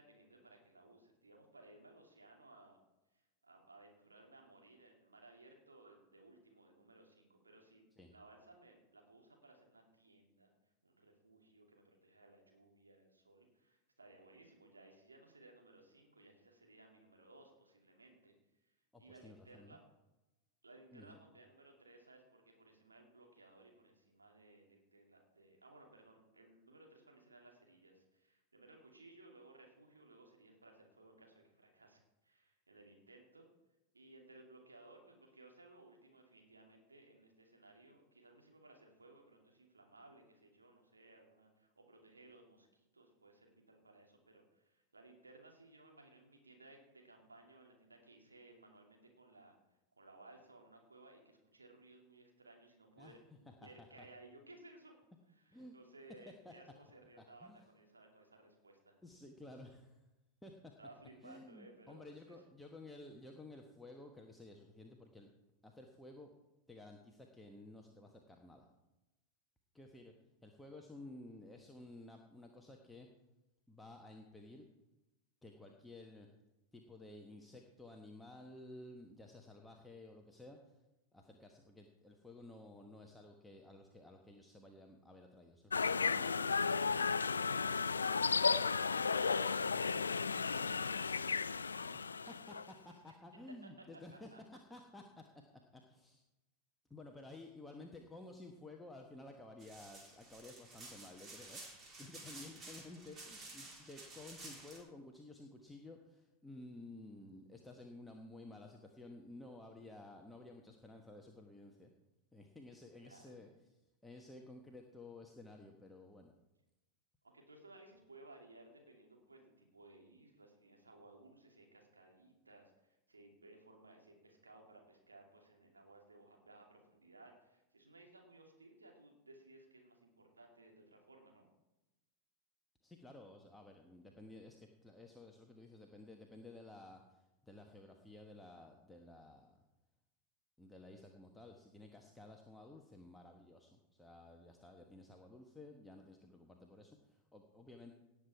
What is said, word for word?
ritrae Klaus, digamos, para irme al océano a, a, a aventurarme a morir en mar abierto de último, de número cinco. Pero si Sí, la balsa me la puedo usar para hacer una tienda, un refugio que me proteja de la lluvia, del sol, estaría buenísimo. Ya ahí sí ya no sería el número cinco, ya ese sería mi número dos posiblemente. oh, Y pues la tienes razón, ¿eh? linterna, la linterna Ujú. pondría el número tres, ¿sabes? Porque por encima del bloqueador y por encima de, de, de la... de- Ah, bueno, perdón, el número tres para mí serán las cerillas. Primero el cuchillo, luego refugio, luego cerillas para hacer fuego en caso de que fracase en el intento. Y el del bloqueador, pues bloqueador será lo último definitivamente en este escenario. Quizás me sirva para hacer fuego, de pronto es inflamable, qué sé yo, no sé, alguna... O protege de los mosquitos, puede ser vital para eso, pero la linterna sí, yo me imagino en mi tienda de, de campaña o en la tienda que hice manualmente con la, con la balsa o en una cueva y que escuché ruidos muy extraños y no pude ver qué, qué hay ahí. Yo, ¿qué es eso? No sé, veas cómo se ríe la banda con esa, con esa respuesta. Sí, claro. Estaba flipando, ¿eh? Hombre, Pero yo con, yo con el, yo con el fuego creo que sería suficiente porque el hacer fuego te garantiza que no se te va a acercar nada. Quiero decir, el fuego es un, es una, una cosa que va a impedir que cualquier tipo de insecto, animal, ya sea salvaje o lo que sea, acercarse, porque el fuego no, no es algo que a, los que a lo que ellos se vayan a ver atraídos. El fuego Bueno, pero ahí igualmente con o sin fuego al final acabarías, acabarías bastante mal, yo creo, ¿eh? Independientemente de con, sin fuego, con cuchillo, sin cuchillo, mmm, estás en una muy mala situación, no habría, no habría mucha esperanza de supervivencia en ese, en ya. ese, en ese concreto escenario, pero bueno. Aunque todo esto análisis puede variar dependiendo pues, del tipo de isla, si tienes agua dulce, si hay cascaditas, si hay eh, forma, si hay pescado para pescar pues, en, en aguas de baja, baja profundidad. Si es una isla muy hostil, ya tú decides qué es más importante de otra forma, ¿no? Sí, claro, o sea, a ver, depende, es que cla- eso es lo que tú dices, depende, depende de la, de la geografía de la, de la, de la isla como tal. Si tiene cascadas con agua dulce, maravilloso. O sea, ya está, ya tienes agua dulce, ya no tienes que preocuparte por eso. O- obviamente,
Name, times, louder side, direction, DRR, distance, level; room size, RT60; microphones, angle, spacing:
voice 1, 0.0-2.8 3.1-10.5 10.8-18.3 18.6-19.8 20.6-33.5 33.9-49.6 50.0-54.9 55.2-59.0 60.8-62.3 93.1-93.2 93.6-93.7 94.1-94.4 102.7-103.3 104.1-104.2 113.0-113.4 117.2-131.5, right 2 dB, 80° right, 1 dB, 2.6 m, -61 dB
voice 2, 18.9-19.8 20.9-21.2 53.0-53.1 53.5-54.1 55.5-55.7 56.4-56.5 57.2-57.6 59.0-60.0 60.4-60.7 61.2-65.3 65.6-66.3 66.7-68.7 69.7-70.1 70.4-73.1 73.7-74.7 75.4-76.3 76.7-80.8 81.1-87.2 91.9-95.3 95.7-96.2 96.9-101.6 102.0-111.9 112.3-113.5 114.0-116.3 132.8-139.6 140.6-147.9, left 2 dB, 5° left, 2 dB, 1.3 m, -54 dB
sound 1, 85.7-92.6, left 5 dB, 75° left, 0.4 m, -34 dB
sound 2, 99.6-104.8, right 2 dB, 25° right, 3.6 m, -53 dB
18.0 x 7.4 x 4.8 m, 1.0 s
figure-of-eight pair, 90°, 0 cm